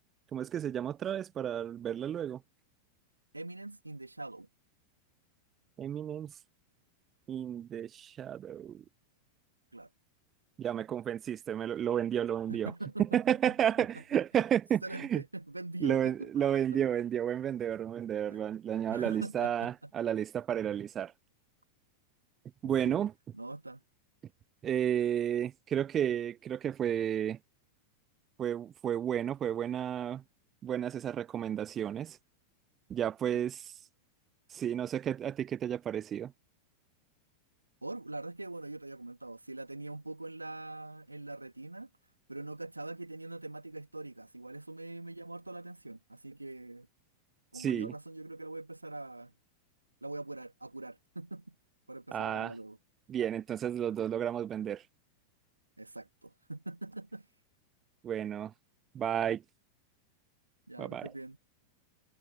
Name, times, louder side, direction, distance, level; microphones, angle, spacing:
voice 1, 0.3-2.4 5.8-6.3 7.3-8.8 10.6-12.7 13.0-15.2 15.8-21.1 22.6-23.1 24.6-27.4 28.4-30.2 30.6-32.2 32.9-33.6 34.5-36.3 47.5-47.9 52.1-52.5 53.1-54.8 58.0-58.5 58.9-59.4 60.8-61.1, right 9 dB, 25° right, 0.6 m, -32 dB
voice 2, 3.3-4.5 9.7-9.9 12.5-14.2 14.8-16.8 18.3-18.4 18.9-19.9 22.8-23.0 23.3-23.8 33.3-33.4 37.8-41.9 42.3-46.9 47.5-49.3 50.0-51.5 51.9-52.8 55.8-57.2 60.7-61.4, right 2 dB, 85° right, 3.0 m, -43 dB
figure-of-eight pair, 90°, 0 cm